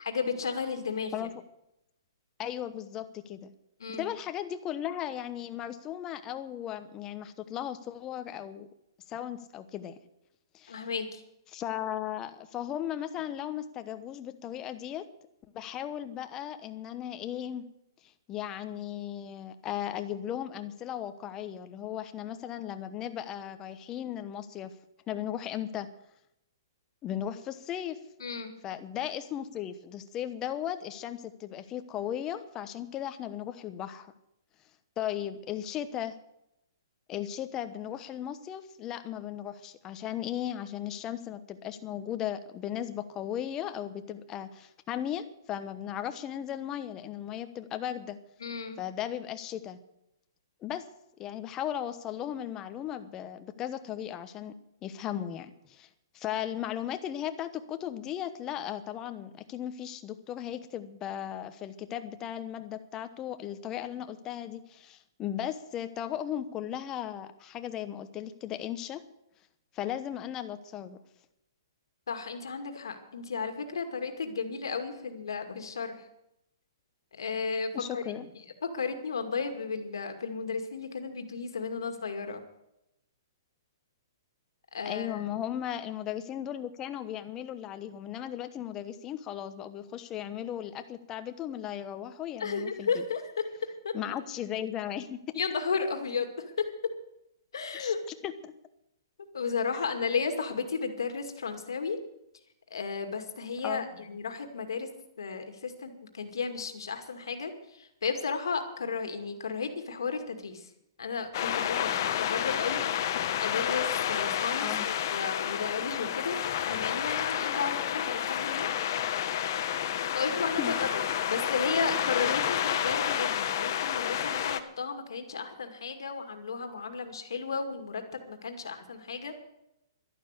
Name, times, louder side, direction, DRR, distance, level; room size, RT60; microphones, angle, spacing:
voice 1, 0.0-1.1 3.8-4.1 10.7-11.2 28.2-28.6 48.4-48.8 72.1-76.1 77.1-78.1 78.7-82.4 84.7-85.2 92.4-93.3 93.8-93.9 95.4-96.3 96.6-96.7 97.5-98.0 99.3-102.0 102.7-104.9 105.2-110.7 111.0-112.8 113.2-116.4 116.6-118.7 120.1-121.0 121.3-129.3, left 5 dB, 85° left, 6 dB, 2.2 m, -33 dB
voice 2, 2.4-3.5 3.9-8.7 9.1-9.9 10.5-10.9 11.5-15.1 15.5-17.6 18.3-24.7 25.1-25.9 27.0-28.0 28.6-34.1 35.0-36.2 37.1-48.2 48.8-49.8 50.6-50.9 51.2-54.5 54.8-55.9 56.1-69.0 69.7-71.0 77.7-78.3 84.8-93.0 93.9-95.2 97.7-97.9 98.2-98.5 103.6-103.9 114.6-114.9 120.6-120.8, left 10 dB, 20° left, 10 dB, 1.1 m, -36 dB
sound 1, 111.3-124.6, left 11 dB, 55° left, 1.2 m, -30 dB
12.0 x 11.5 x 8.1 m, 0.83 s
hypercardioid pair, 145°, 2 cm